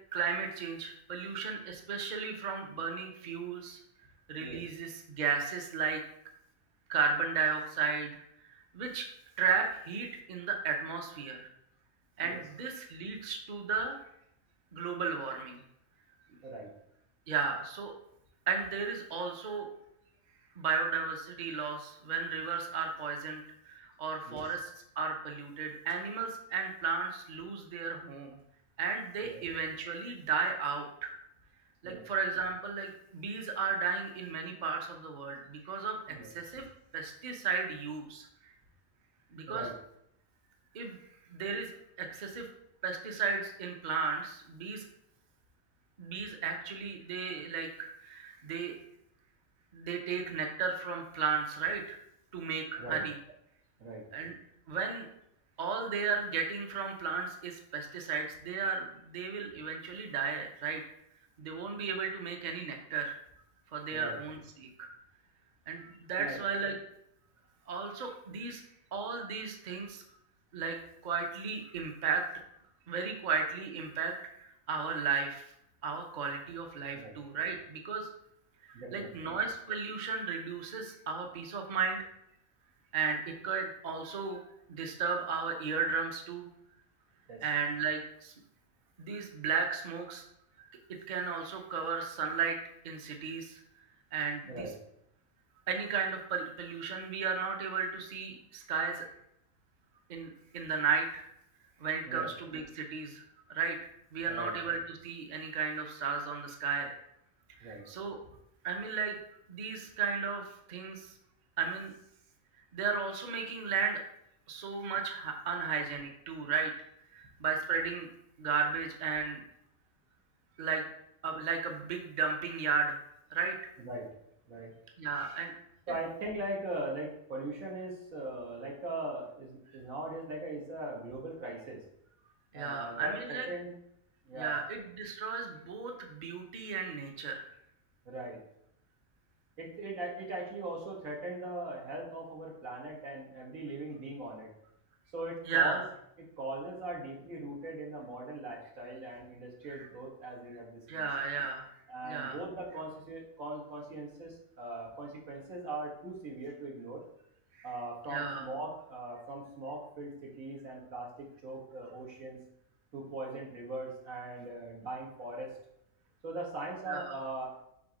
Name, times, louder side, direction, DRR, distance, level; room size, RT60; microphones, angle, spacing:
voice 1, 0.1-3.8 4.3-6.0 6.9-8.2 8.7-9.1 9.4-11.5 12.2-14.0 14.7-15.6 17.3-17.9 18.5-19.7 20.6-24.7 25.0-28.4 28.8-31.1 31.8-36.7 36.9-38.5 39.3-39.7 40.7-41.7 42.0-42.5 42.8-44.9 46.0-48.7 49.7-52.0 52.3-53.2 54.1-54.3 54.7-55.1 55.6-60.8 61.4-63.2 63.7-64.9 65.7-66.7 67.7-68.6 68.9-70.0 70.5-72.2 72.9-75.5 75.8-78.1 78.6-82.1 82.9-84.4 84.8-86.5 87.4-88.3 89.0-90.2 91.1-92.6 92.8-93.6 94.1-94.7 95.7-99.1 100.1-101.2 101.8-103.2 103.5-103.8 104.1-107.0 107.6-108.2 108.6-109.2 109.5-111.1 111.6-111.9 112.7-114.0 114.5-116.7 117.1-118.1 118.4-119.4 120.6-120.9 121.2-123.0 123.3-123.6 125.0-125.5 132.5-133.5 134.3-137.4 145.5-145.8 149.7-149.9 150.9-151.7 152.0-152.4 157.6-157.7 158.1-158.4 166.9-167.1, right 5 dB, 40° right, 3 dB, 0.8 m, -34 dB
voice 2, 53.8-54.3 63.9-64.2 66.2-66.4 76.9-77.2 78.7-79.3 87.3-87.4 94.5-94.7 102.1-102.3 104.3-104.5 107.6-107.8 123.8-124.1 124.5-124.7 125.9-131.8 132.5-133.7 134.3-134.6 138.1-138.4 139.6-144.5 145.1-145.8 146.2-151.1 151.9-157.0 157.6-162.4 162.9-165.5 166.2-167.5, right 2 dB, 75° right, -2 dB, 1.8 m, -40 dB
7.1 x 2.8 x 5.0 m, 0.77 s
omnidirectional pair, 1.4 m